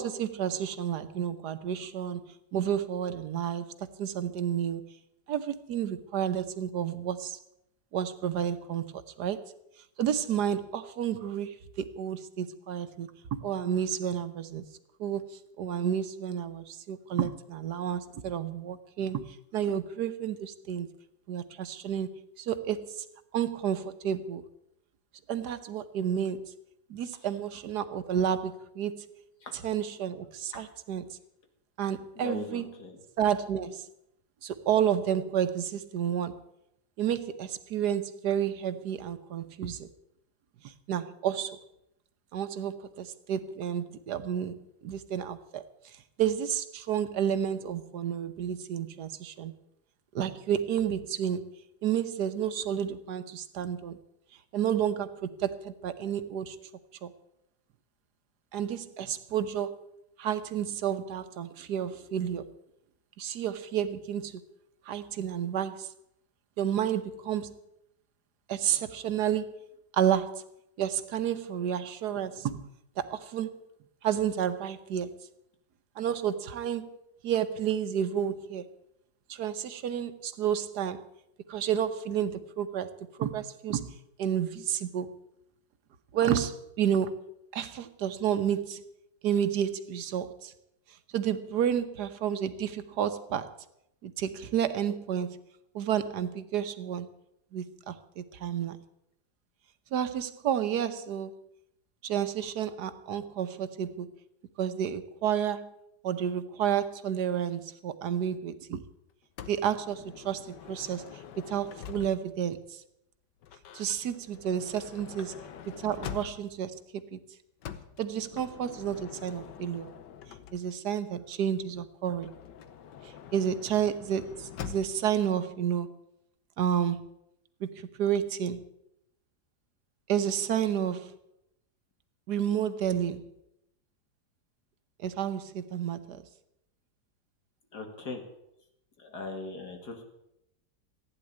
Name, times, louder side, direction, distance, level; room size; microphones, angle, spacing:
voice 1, 0.0-2.2 2.5-4.9 5.3-7.4 7.9-8.9 9.2-9.5 10.0-14.6 15.0-15.3 15.6-20.9 21.3-23.0 23.3-24.4 25.3-26.5 26.9-29.1 29.6-31.2 31.8-32.7 33.2-33.9 34.4-36.4 37.0-39.9 40.6-41.6 42.3-45.6 46.2-49.5 50.1-51.5 51.8-54.0 54.5-56.6 57.0-57.1 58.5-59.8 60.2-62.5 63.2-64.4 64.9-65.9 66.6-67.6 68.5-69.6 69.9-70.4 70.8-72.7 73.0-73.6 74.0-75.2 76.0-77.0 77.2-78.7 79.3-81.1 81.5-85.2 86.1-88.8 89.2-90.5 91.1-93.5 94.0-95.4 95.7-97.1 97.5-98.8 99.9-101.4 102.0-104.2 104.6-105.7 106.0-108.8 109.5-111.1 111.4-112.8 113.7-115.4 115.8-116.8 117.1-117.2 118.0-119.9 120.5-122.3 123.0-126.0 126.6-127.1 127.6-128.6 130.1-131.1 132.3-133.3 135.0-136.2, right 9 dB, 70° right, 1.5 m, -31 dB
voice 2, 32.2-33.0 137.7-138.2 139.0-140.0, left 3 dB, 70° left, 2.8 m, -39 dB
Motor vehicle (road) / Sliding door, 109.4-112.5 113.4-116.7 117.6-120.9 122.1-125.1, left 9 dB, 90° left, 1.6 m, -45 dB
15.0 x 9.9 x 8.5 m
omnidirectional pair, 1.8 m